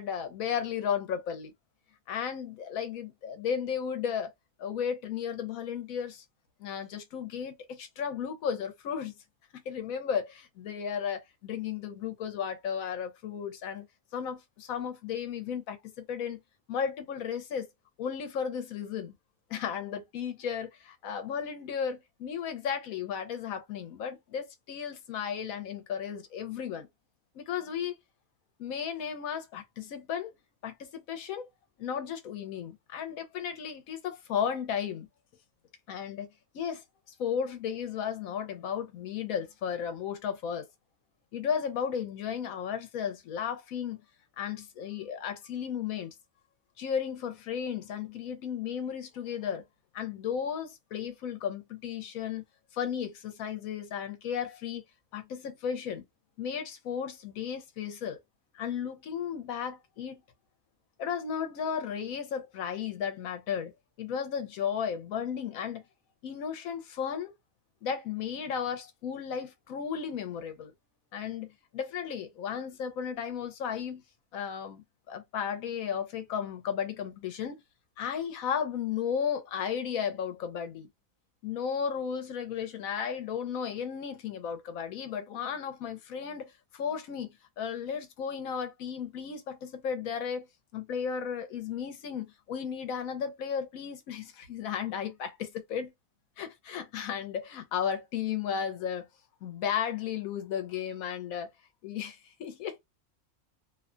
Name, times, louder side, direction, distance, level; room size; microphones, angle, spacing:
voice 1, 0.0-1.5 2.1-4.3 4.6-6.2 6.6-9.1 9.5-13.9 14.1-16.4 16.7-17.7 18.0-19.1 19.5-26.9 27.3-27.9 28.6-30.3 30.6-31.5 31.8-35.1 35.9-36.3 36.5-36.8 37.2-40.7 41.3-44.0 44.4-46.1 46.8-49.6 49.9-52.4 52.7-54.8 55.1-56.1 56.4-58.2 58.5-60.2 61.0-63.7 64.0-65.8 66.2-67.3 67.8-70.7 71.1-74.0 74.3-77.6 78.0-80.9 81.4-90.5 90.7-95.9 96.4-99.1 99.4-101.5 101.8-102.8, left 7 dB, 85° left, 1.1 m, -34 dB
2.7 x 2.2 x 2.4 m
omnidirectional pair, 1.4 m